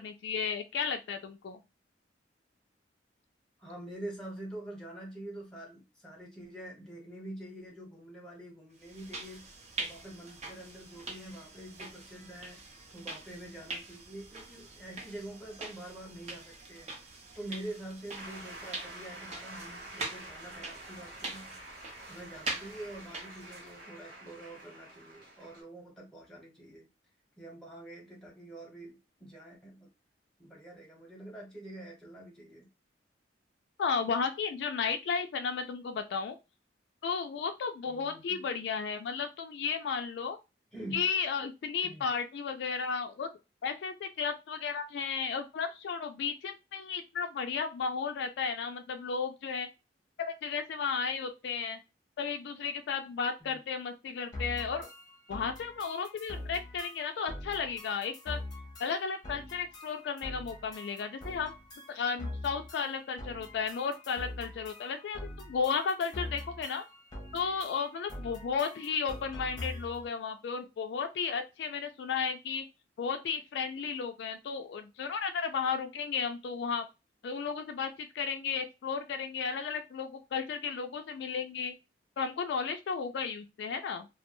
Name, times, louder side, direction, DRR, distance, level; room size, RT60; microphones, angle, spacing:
voice 1, 0.0-1.6 33.8-36.4 37.0-40.4 40.9-43.3 43.6-49.7 50.2-51.8 52.2-54.9 55.3-58.4 58.8-61.5 61.9-66.8 67.3-72.6 73.0-76.9 77.2-81.7 82.2-84.1, left 5 dB, 65° left, 7 dB, 0.3 m, -34 dB
voice 2, 3.6-12.6 12.9-16.9 17.3-21.5 22.1-26.9 27.4-29.9 30.4-32.7 37.9-38.4 40.7-41.1 41.8-42.1 53.4-53.6, right 1 dB, 5° left, -2 dB, 0.9 m, -46 dB
sound 1, 8.8-23.8, right 2 dB, 40° right, 0.5 m, -44 dB
Shout / Cheering / Applause, 18.2-25.6, right 1 dB, 55° right, 1.0 m, -48 dB
sound 2, 54.3-70.1, left 1 dB, 20° left, 0.7 m, -44 dB
2.3 x 2.1 x 2.9 m, 0.27 s
head